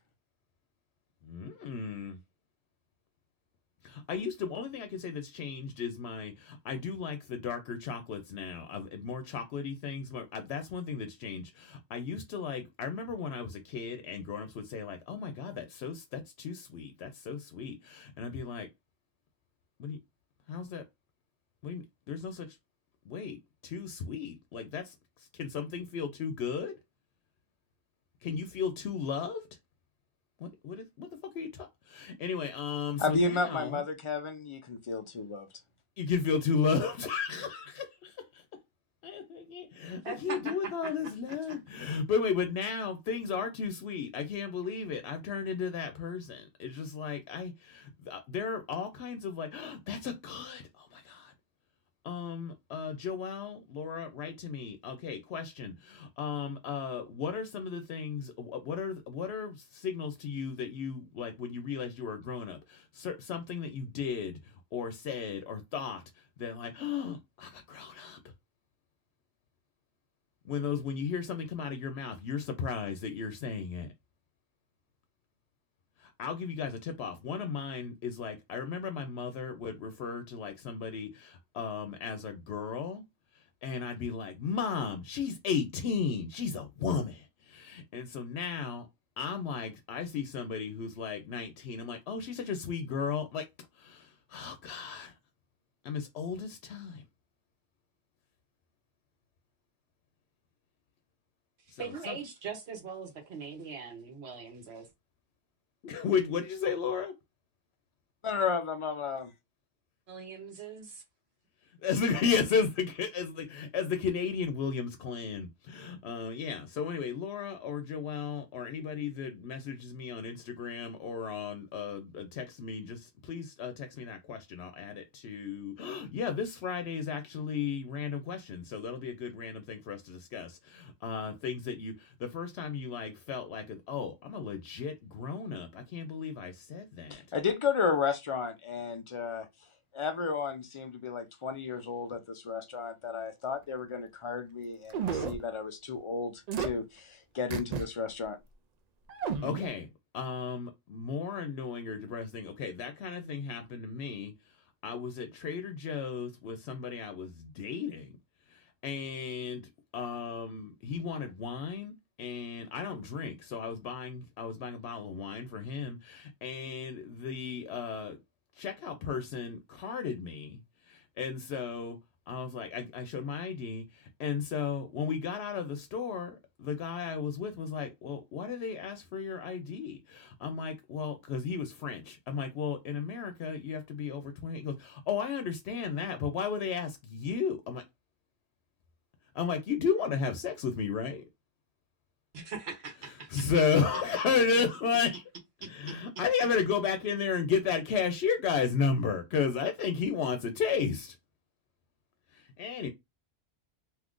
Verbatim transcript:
Mm. I used to. Only thing I can say that's changed is my. I do like the darker chocolates now. I've, more chocolatey things. But uh, that's one thing that's changed. I used to like. I remember when I was a kid and grown-ups would say like, "Oh my God, that's so. That's too sweet. That's so sweet," and I'd be like, "What do you? How's that? What do you mean? There's no such. Wait, too sweet. Like that's. Can something feel too good? Can you feel too loved?" What what is what the fuck are you talking? Anyway, um. So Have you now, met my mother, Kevin? You can feel too loved. You can feel too loved. I can't, I can't do with all this love. But wait, but now things are too sweet. I can't believe it. I've turned into that person. It's just like I. There are all kinds of like. That's a good. Oh my god. Um. Uh. Joelle, Laura, write to me. Okay. Question. Um. Uh. What are some of the things? What are what are signals to you that you like when you realized you were a grown up? So, something that you did or said or thought that like, oh, I'm a grown up. When those when you hear something come out of your mouth, you're surprised that you're saying it. I'll give you guys a tip off. One of mine is like, I remember my mother would refer to like somebody um, as a girl. And I'd be like, Mom, she's eighteen. She's a woman. And so now I'm like, I see somebody who's like nineteen. I'm like, oh, she's such a sweet girl. I'm like, oh God, I'm as old as time. So, they can some... age just as well as the Canadian Williams is. Wait, what did you say, Laura? Williamses. As the yes, as the as the as the Canadian Williams clan. Uh, yeah. So anyway, Laura or Joelle or anybody that messages me on Instagram or on uh, text me, just please uh, text me that question. I'll add it to. Yeah, this Friday is actually random questions, so that'll be a good random thing for us to discuss. Uh, things that you the first time you like felt like, oh, I'm a legit grown up. I can't believe I said that. I did go to a restaurant and. Uh, Everyone seemed to be like twenty years old at this restaurant that I thought they were going to card me and see that I was too old to get into this restaurant. Okay. Um, more annoying or depressing. Okay, that kind of thing happened to me. I was at Trader Joe's with somebody I was dating, and um, he wanted wine. And I don't drink, so I was buying I was buying a bottle of wine for him, and the uh checkout person carded me, and so I was like, I, I showed my I D, and so when we got out of the store, the guy I was with was like, well, why do they ask for your I D? I'm like, well, because he was French. I'm like, well, in America, you have to be over twenty. He goes, oh, I understand that, but why would they ask you? I'm like, I'm like, you do want to have sex with me, right? So I'm just like, I think I'm going to go back in there and get that cashier guy's number because I think he wants a taste. Any,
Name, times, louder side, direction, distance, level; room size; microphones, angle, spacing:
voice 1, 1.2-2.2 3.8-18.7 19.8-20.0 20.5-20.8 21.6-22.6 23.1-26.8 28.2-29.5 30.4-33.8 36.0-38.4 39.0-51.3 52.0-68.2 70.4-73.9 76.0-83.0 83.3-88.9 89.2-93.5 93.7-95.1 95.8-97.0 101.7-102.2 105.8-107.1 111.8-137.2 149.4-154.3 154.8-158.2 158.5-161.9 162.2-168.2 168.6-170.6 170.9-172.0 172.3-187.8 189.3-191.2 193.0-195.2 195.6-201.2 202.3-202.9, left 6 dB, 90° left, 0.8 m, -34 dB
voice 2, 33.0-35.5 108.2-109.3 137.1-139.5 139.9-148.4, left 5 dB, 45° left, 0.4 m, -33 dB
voice 3, 40.0-41.1 41.5-41.6 101.8-104.9 110.1-111.0 192.3-193.6 195.6-196.0, right 5 dB, 80° right, 1.2 m, -41 dB
sound 1, 144.9-145.4 146.5-146.7 147.5-147.8 148.2-148.3 149.1-149.7, right 6 dB, 55° right, 0.5 m, -32 dB
2.7 x 2.4 x 3.6 m
omnidirectional pair, 1.1 m